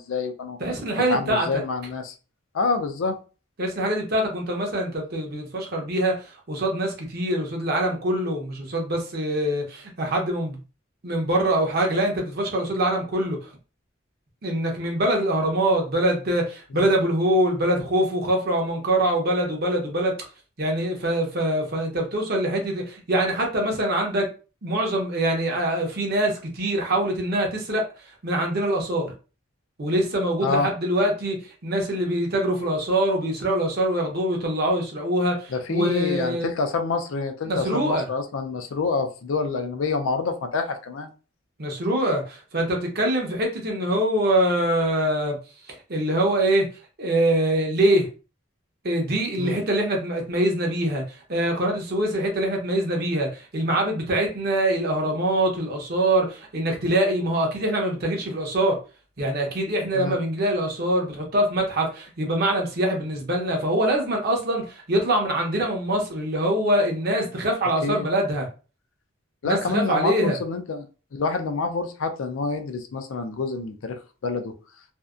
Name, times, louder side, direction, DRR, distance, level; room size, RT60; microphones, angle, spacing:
voice 1, 0.0-0.6 1.1-2.2 2.5-3.2 16.7-16.9 30.4-30.7 35.5-41.1 49.4-49.6 59.9-60.2 67.8-68.1 69.4-70.8 71.1-74.5, left 4 dB, 75° left, 7 dB, 0.4 m, -27 dB
voice 2, 0.6-1.6 3.6-10.6 11.0-13.5 14.4-20.1 20.6-24.3 24.6-29.1 29.8-31.4 31.6-36.5 37.5-38.1 41.6-45.4 45.7-46.7 47.0-48.1 48.8-58.8 59.2-68.5 69.4-70.4, right 1 dB, 50° right, 1 dB, 0.7 m, -24 dB
2.6 x 2.1 x 2.3 m, 0.34 s
head